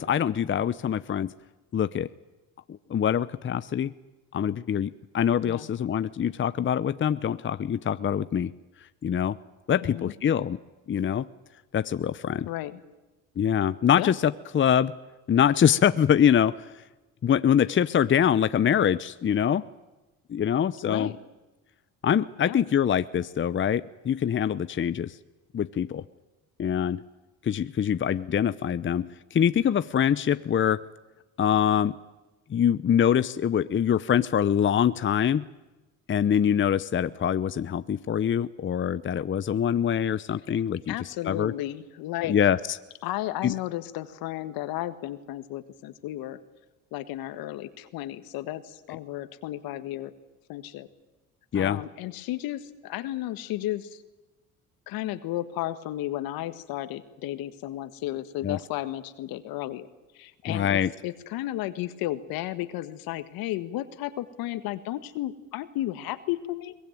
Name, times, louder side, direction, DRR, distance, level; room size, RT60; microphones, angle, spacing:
voice 1, 0.0-1.3 1.7-2.1 2.7-3.9 4.3-8.5 9.0-9.4 9.7-10.6 10.9-11.3 11.7-12.5 13.4-14.9 15.3-16.6 17.2-19.6 20.3-21.1 22.0-25.2 25.5-26.0 26.6-27.0 27.4-30.8 31.4-32.0 32.5-35.5 36.1-41.5 42.3-42.8 43.4-43.5 51.5-51.8 58.4-58.6 60.5-60.9, left 9 dB, 35° left, 14 dB, 0.8 m, -24 dB
voice 2, 9.8-10.1 12.4-12.8 13.9-14.1 20.8-21.2 22.4-22.6 40.9-42.5 43.0-46.4 46.9-50.1 50.5-50.9 51.5-54.0 54.9-59.9 60.1-66.7, left 14 dB, 75° left, 12 dB, 1.7 m, -33 dB
22.5 x 21.0 x 9.2 m, 1.1 s
supercardioid pair, 70°, 36 cm